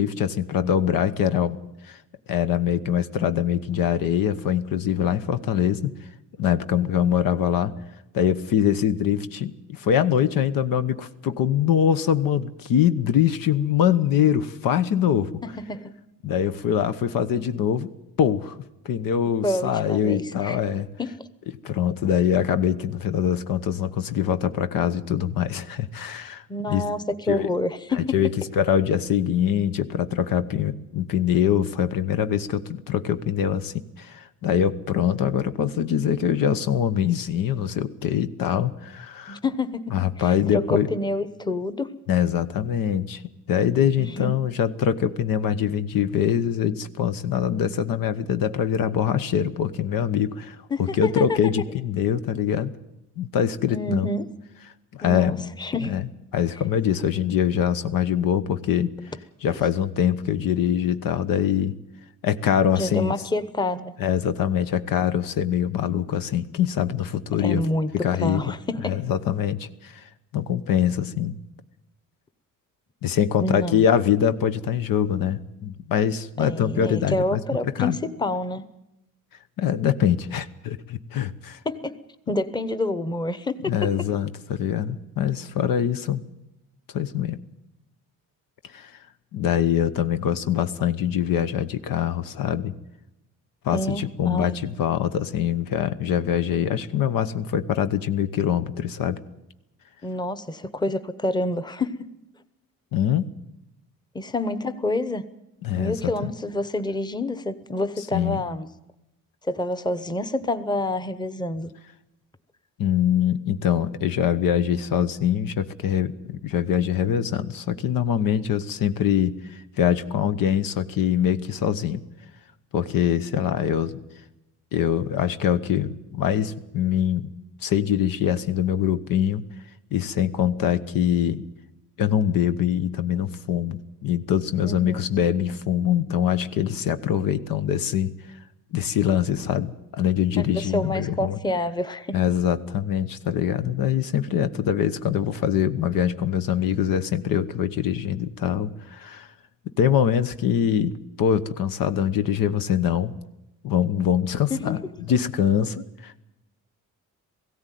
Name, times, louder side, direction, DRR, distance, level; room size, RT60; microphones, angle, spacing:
voice 1, 0.0-1.6 1.9-2.0 2.3-5.9 6.4-7.7 8.1-15.3 16.2-17.9 18.2-18.5 18.8-20.9 21.6-26.8 27.3-27.5 28.0-28.3 28.6-39.4 39.9-40.9 42.1-43.2 43.5-52.7 53.2-54.1 54.9-55.4 55.8-56.1 56.3-58.9 59.4-61.7 62.2-63.1 64.0-67.6 68.0-68.5 68.8-70.0 70.3-71.3 73.0-78.0 79.6-81.6 83.6-86.2 86.9-87.4 88.7-88.9 89.3-92.7 93.6-99.2 102.9-103.3 105.6-106.1 108.1-108.4 112.8-122.0 122.7-124.0 124.7-127.3 127.6-129.4 129.9-131.4 132.0-138.1 138.7-141.4 142.1-149.3 149.8-153.1 153.6-156.2, left 9 dB, 85° left, 11 dB, 1.1 m, -23 dB
voice 2, 15.6-15.9 19.4-20.6 21.0-21.3 26.5-28.3 39.3-41.9 44.0-44.3 50.7-51.4 53.7-54.3 55.0-55.9 62.8-63.9 67.4-68.9 73.4-73.9 76.4-78.6 81.6-82.0 82.3-83.6 93.7-94.6 100.0-101.9 104.1-105.3 105.7-108.7 109.4-111.7 134.6-135.0 140.4-142.2 154.5-154.8, left 2 dB, 15° left, 12 dB, 1.0 m, -28 dB
18.0 x 16.0 x 9.3 m, 0.89 s
cardioid pair, 135°, 33 cm